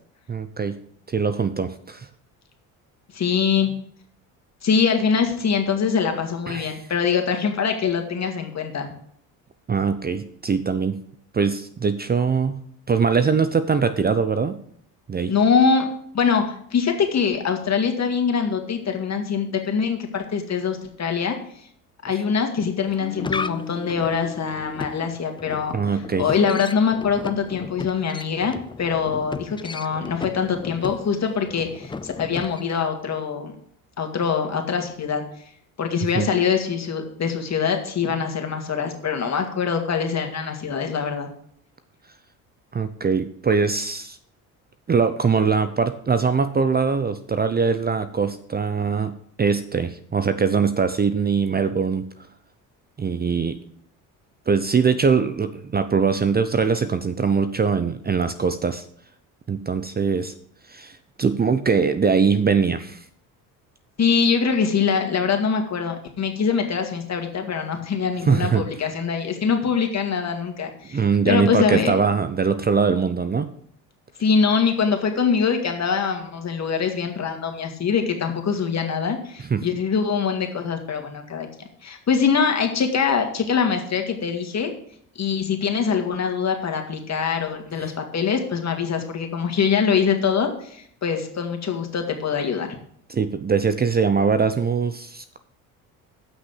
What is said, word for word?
Ok, sí lo juntó. Sí, sí, al final sí, entonces se la pasó muy bien, pero digo también para que lo tengas en cuenta. Ah, ok, sí, también. Pues de hecho, pues Malasia no está tan retirado, ¿verdad? De ahí. No, bueno, fíjate que Australia está bien grandote y terminan siendo, depende en qué parte estés de Australia, hay unas que sí terminan siendo un montón de horas a Malasia, pero Ah, ok. hoy la verdad no me acuerdo cuánto tiempo hizo mi amiga, pero dijo que no, no fue tanto tiempo, justo porque se había movido a otro, a otro, a otra ciudad. Porque si hubiera Sí. salido de su, ciu- de su ciudad, sí iban a ser más horas, pero no me acuerdo cuáles eran las ciudades, la verdad. Ok, pues lo- como la, par- la zona más poblada de Australia es la costa este, o sea que es donde está Sydney, Melbourne y pues sí, de hecho la población de Australia se concentra mucho en, en las costas, entonces supongo que de ahí venía. Sí, yo creo que sí, la, la verdad no me acuerdo. Me quise meter a su Insta ahorita, pero no tenía ninguna publicación de ahí. Es que no publican nada nunca. Mm, ya Pero ni pues a porque ver, estaba del otro lado del mundo, ¿no? sí, no, ni cuando fue conmigo de que andábamos en lugares bien random y así, de que tampoco subía nada. Y así tuvo un montón de cosas, pero bueno, cada quien. Pues si no, ahí checa, checa la maestría que te dije. Y si tienes alguna duda para aplicar o de los papeles, pues me avisas, porque como yo ya lo hice todo, pues con mucho gusto te puedo ayudar. Sí, decías que se llamaba Erasmus.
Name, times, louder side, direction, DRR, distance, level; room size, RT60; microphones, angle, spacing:
voice 1, 0.3-0.8 1.1-2.1 6.5-6.8 9.7-11.0 11.3-12.6 12.9-14.6 15.1-15.3 25.7-26.2 36.1-36.3 42.7-44.2 44.9-49.1 49.4-52.0 53.0-53.6 54.5-58.8 59.5-60.3 60.7-63.0 68.2-68.6 70.9-73.5 79.5-79.7 87.8-87.9 93.1-95.4, right 5 dB, 25° right, 11 dB, 0.7 m, -22 dB
voice 2, 3.1-3.7 4.6-8.9 15.3-15.9 16.1-21.4 22.0-25.7 26.2-33.5 34.0-35.2 35.8-41.3 64.0-71.9 74.2-81.5 81.8-84.7 85.2-92.7, left 6 dB, 40° left, 4 dB, 2.2 m, -23 dB
sound 1, 22.8-32.9, left 4 dB, 10° left, 0.5 m, -35 dB
8.0 x 6.1 x 7.8 m, 0.64 s
hypercardioid pair, 65°, 41 cm